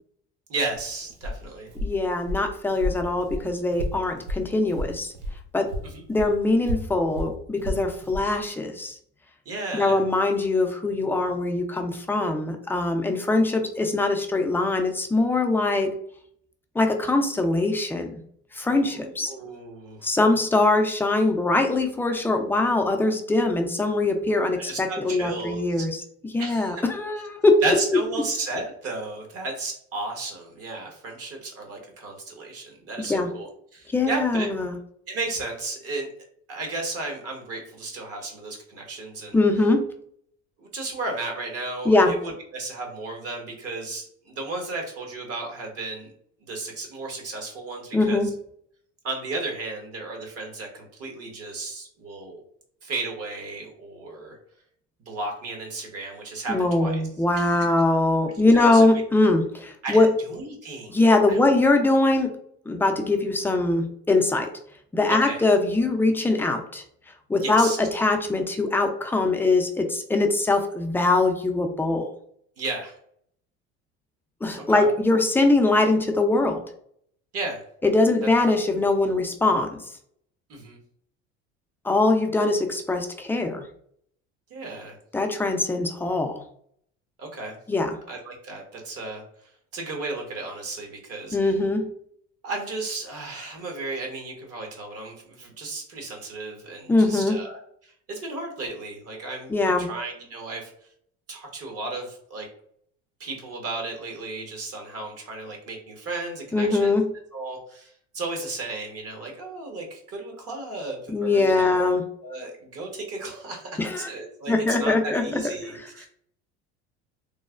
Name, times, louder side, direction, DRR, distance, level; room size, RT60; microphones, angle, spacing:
voice 1, 0.5-1.7 5.8-6.0 9.4-10.0 18.8-20.1 24.6-25.8 26.4-26.8 27.6-34.5 35.1-36.1 36.5-39.4 40.6-46.1 46.4-48.3 49.0-52.4 52.8-54.4 55.0-57.0 57.3-57.6 58.5-58.9 59.8-61.0 61.3-61.4 65.1-65.4 67.4-67.8 72.6-72.9 74.6-74.9 77.3-77.6 78.2-78.3 80.5-80.8 84.5-85.0 87.2-87.6 88.1-89.2 89.7-91.4 92.4-100.7 101.3-102.5 103.2-107.0 107.3-111.9 112.2-116.1, right 3 dB, 45° right, 1 dB, 1.1 m, -34 dB
Walk footsteps, 0.7-5.4 5.7-8.3, left 1 dB, 85° right, 0.6 m, -32 dB
voice 2, 1.8-5.1 5.5-5.7 6.1-9.0 9.7-15.9 16.8-18.1 18.5-19.3 20.0-27.6 33.0-33.3 33.9-34.8 39.3-39.9 41.9-42.1 47.9-48.3 56.5-60.1 60.9-62.4 62.7-64.5 64.9-66.8 67.3-72.1 74.4-76.6 77.8-79.8 81.8-83.6 85.1-86.4 87.7-88.0 91.3-91.9 96.9-97.4 99.5-99.9 106.5-107.1 111.1-112.0 113.8-114.1 114.5-115.4, left 2 dB, 5° left, 4 dB, 0.4 m, -22 dB
3.1 x 2.0 x 2.4 m, 0.65 s
hypercardioid pair, 80°, 33 cm